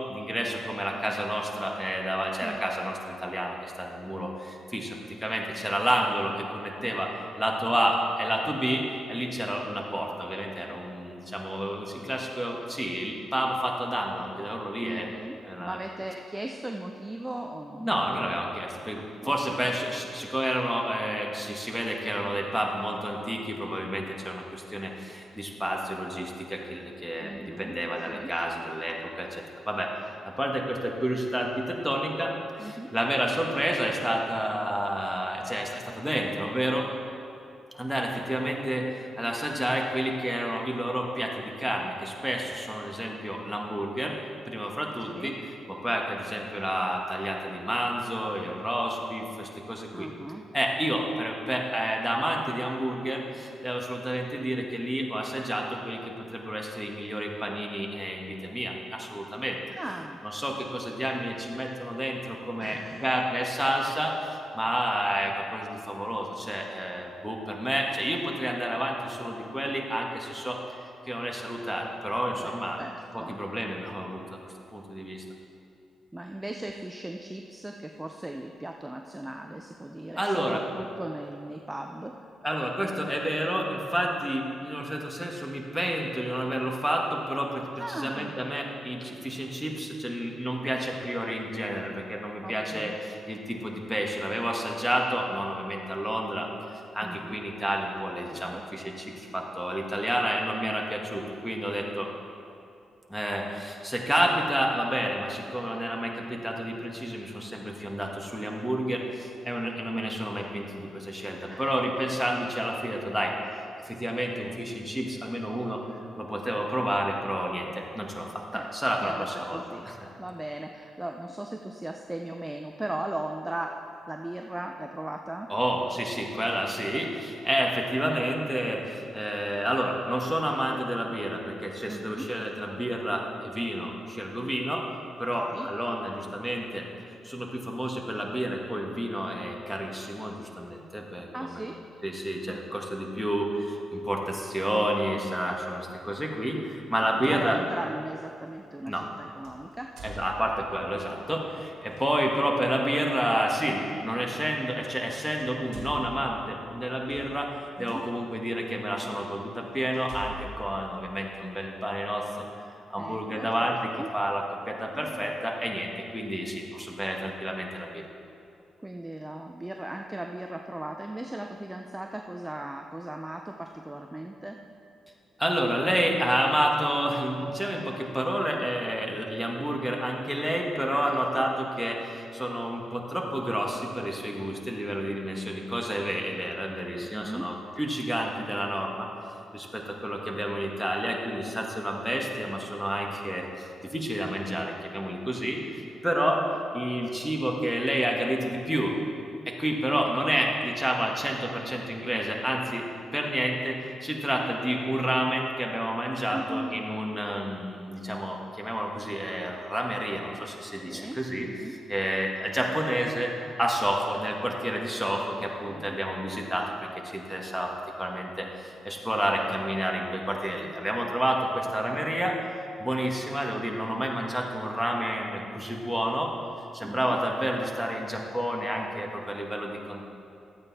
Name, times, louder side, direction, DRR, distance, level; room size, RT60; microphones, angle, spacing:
voice 1, 0.1-15.1 15.5-15.8 17.8-29.9 30.3-36.9 37.7-44.1 44.5-45.3 45.7-50.1 50.5-59.6 60.2-72.8 73.1-74.4 74.7-75.2 80.2-80.6 82.4-102.1 103.1-113.3 113.8-115.8 116.2-120.1 125.5-134.8 135.2-136.9 137.2-141.6 142.0-147.6 148.9-149.1 150.0-162.2 162.9-163.8 164.1-168.1 175.4-189.1 189.5-196.5 196.7-198.9 199.5-202.8 203.1-216.7 217.0-217.7 218.0-222.4 222.8-226.3 226.7-230.1, equal, ahead, 0 dB, 1.9 m, -30 dB
voice 2, 14.8-17.9 18.9-19.6 27.2-27.8 28.1-28.3 32.6-32.9 45.1-45.3 49.9-50.4 59.7-60.2 62.6-63.0 72.4-73.4 76.1-82.1 87.8-88.3 92.4-93.0 97.0-97.3 98.3-98.6 111.4-111.8 118.5-118.7 119.0-119.9 120.2-123.8 124.1-125.5 131.9-132.3 135.4-135.7 141.3-141.8 142.5-142.6 147.1-150.0 157.8-158.0 163.0-164.1 168.8-174.6 180.9-181.2 186.9-187.5 195.3-195.4 195.7-195.9 206.3-207.0 210.8-211.8 215.3-216.0 226.8-227.2, right 1 dB, 15° right, 3 dB, 0.7 m, -38 dB
sound 1, 147.4-147.5 149.4-150.9 151.9-152.1 153.9-154.0 154.9-155.1 155.4-158.0 158.6-158.7 159.2-159.3 159.9-161.7, right 1 dB, 85° right, 1.7 m, -45 dB
13.0 x 8.7 x 4.3 m, 2.6 s
supercardioid pair, 60°, 0 cm